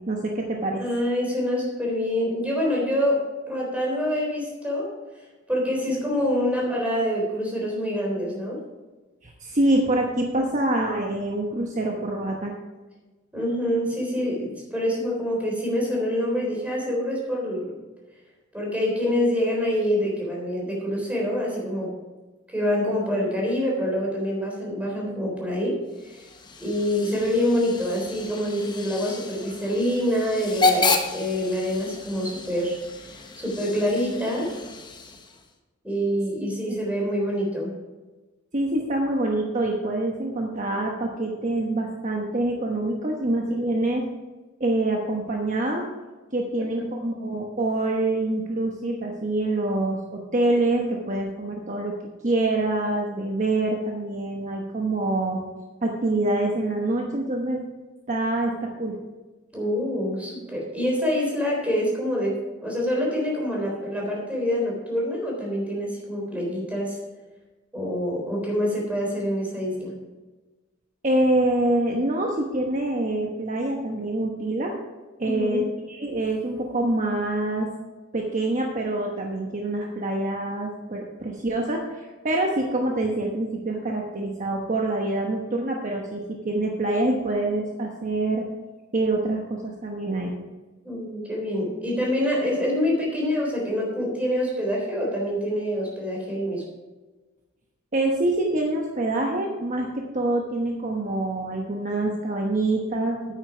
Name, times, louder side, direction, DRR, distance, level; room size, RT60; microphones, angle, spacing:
voice 1, 0.1-0.8 9.2-12.6 36.4-36.8 38.5-44.0 44.6-45.8 46.3-51.9 52.2-55.4 55.8-57.6 58.1-59.0 71.0-74.8 75.2-77.7 78.1-88.5 88.9-90.4 97.9-103.3, right 2 dB, 40° right, 0 dB, 1.1 m, -25 dB
voice 2, 0.8-4.9 5.5-8.6 13.3-17.7 18.5-21.9 22.5-25.8 26.0-26.2 26.6-32.8 33.4-34.5 35.8-37.7 59.5-67.0 67.7-69.9 75.2-75.6 90.8-96.6, equal, 5° right, -2 dB, 3.7 m, -26 dB
Hiss / Train / Alarm, 25.9-35.5, left 3 dB, 20° left, 1.0 m, -31 dB
9.6 x 9.3 x 4.9 m, 1.2 s
head